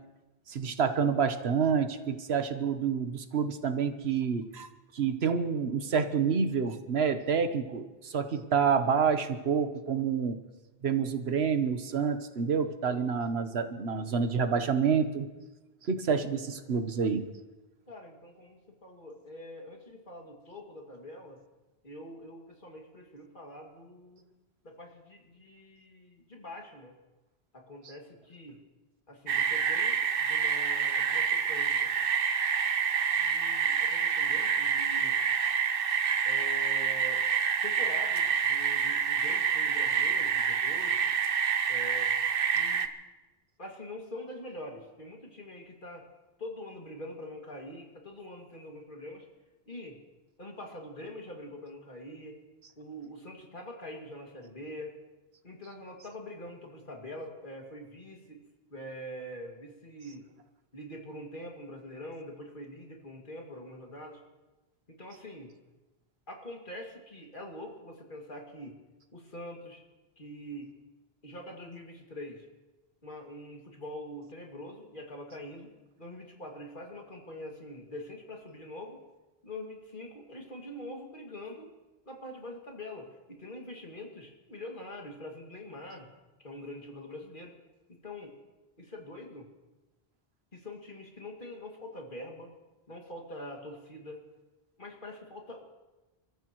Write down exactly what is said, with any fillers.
se destacando bastante? O que, que você acha do, do, dos clubes também que, que tem um, um certo nível, né, técnico, só que está abaixo um pouco, como vemos o Grêmio, o Santos, entendeu? Que está ali na, na, na zona de rebaixamento. O que, que você acha desses clubes aí? Cara, então, como você falou, é, antes de falar do topo da tabela, eu, eu pessoalmente prefiro falar do, da parte de, de, de baixo, né? Acontece que, assim, você vem de uma, uma sequência de acontecimentos, de é, temporadas de, de, de grandes times brasileiros, de jogadores, é, que, assim, não são das melhores. Tem muito time aí que tá todo ano brigando para não cair, que tá todo ano tendo alguns problemas, e ano passado o Grêmio já brigou para não cair, o, o Santos estava caindo já na Série B, o Internacional estava brigando no topo de tabela, é, foi vice, é, vice-líder por um tempo no Brasileirão, depois foi líder por um tempo, por algumas rodadas. Então, assim, acontece que é louco você pensar que o Santos, que joga dois mil e vinte e três uma, um futebol tenebroso e acaba caindo, em dois mil e vinte e quatro eles fazem uma campanha assim, decente para subir de novo, em dois mil e vinte e cinco eles estão de novo brigando na parte de baixo da tabela e tendo investimentos milionários, trazendo Neymar, que é um grande jogador brasileiro. Então, isso é doido, que são times que não tem, não falta verba, não falta torcida, mas parece que falta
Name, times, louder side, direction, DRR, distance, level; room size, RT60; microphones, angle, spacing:
voice 1, 0.5-4.7 4.9-10.4 10.8-15.3 15.9-17.3, right 6 dB, 85° right, 9 dB, 1.3 m, -28 dB
voice 2, 17.9-21.4 21.8-24.2 24.6-26.9 27.5-28.6 29.1-31.9 33.2-35.2 36.2-37.2 37.6-41.1 41.7-42.1 42.5-42.9 43.6-46.0 46.4-49.3 49.7-50.0 50.4-52.4 52.8-54.9 55.4-58.4 58.7-60.2 60.7-64.2 64.9-65.5 66.3-68.7 69.1-69.8 70.2-70.7 71.2-72.5 73.0-75.7 76.0-79.0 79.4-81.7 82.0-86.1 86.4-87.5 87.9-88.3 88.8-89.5 90.5-92.5 92.9-94.2 94.8-95.6, left 1 dB, 55° left, 0 dB, 2.6 m, -44 dB
sound 1, 29.3-42.9, right 6 dB, 65° right, 1.0 m, -27 dB
29.5 x 14.0 x 3.1 m, 1.1 s
omnidirectional pair, 1.0 m